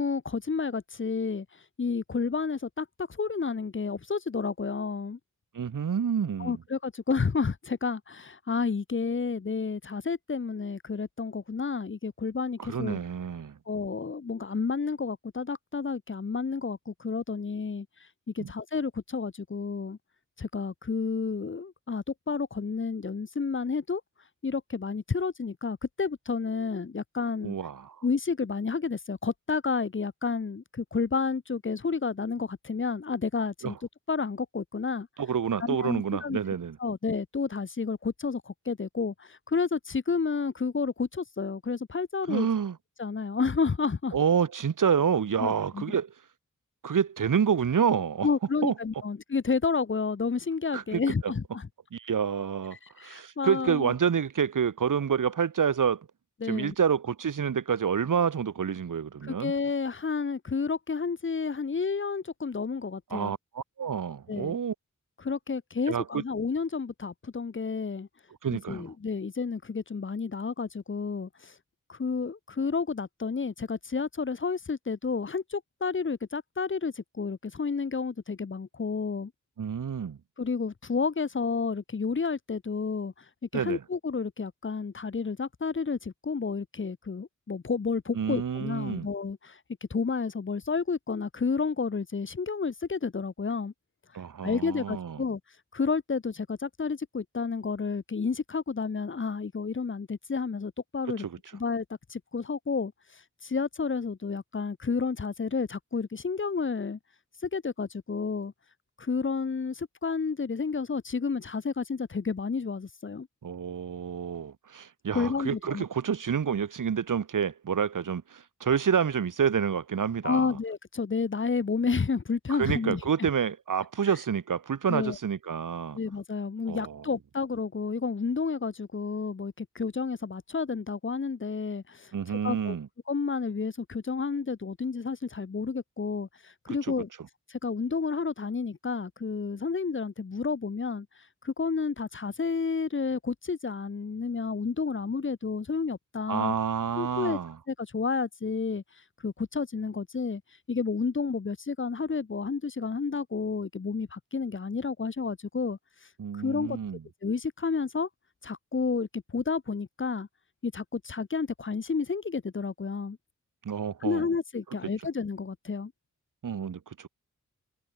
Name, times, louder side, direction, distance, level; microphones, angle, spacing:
voice 1, 0.0-1.5 1.8-5.2 6.4-13.0 13.7-17.9 18.3-20.0 20.4-24.0 24.4-27.5 28.0-33.8 34.1-35.1 35.6-36.4 36.8-42.5 43.0-44.2 45.4-46.0 48.2-51.7 53.0-53.9 56.4-56.7 59.2-63.4 64.3-64.6 65.2-68.1 68.5-71.5 71.9-79.3 80.4-83.1 83.5-89.6 89.9-93.7 94.4-95.4 95.7-101.2 101.5-101.8 102.1-102.9 103.4-107.0 107.4-108.5 109.0-113.3 115.1-115.8 120.2-123.3 124.9-125.2 125.9-132.8 133.1-137.1 137.5-141.1 141.4-146.5 147.0-147.4 147.7-148.8 149.2-150.4 150.7-155.8 156.3-156.8 157.2-158.1 158.4-160.3 160.6-163.2 164.0-165.9, left 5 dB, 40° left, 1.2 m, -30 dB
voice 2, 5.5-6.6 12.6-13.5 18.4-18.5 27.4-28.0 33.6-33.7 35.2-36.8 42.3-42.8 44.1-46.1 46.8-48.3 48.6-48.7 50.7-51.3 51.9-52.8 53.0-56.1 56.5-59.5 63.1-64.7 65.9-66.2 68.4-68.9 79.6-80.2 83.5-83.8 88.1-89.1 94.1-95.2 101.2-101.3 113.4-120.5 122.5-126.0 126.7-127.0 132.1-132.9 136.7-136.8 146.3-147.6 156.2-157.0 163.7-164.2 166.4-167.1, right 7 dB, 80° right, 1.8 m, -28 dB
wide cardioid pair, 145°, 31 cm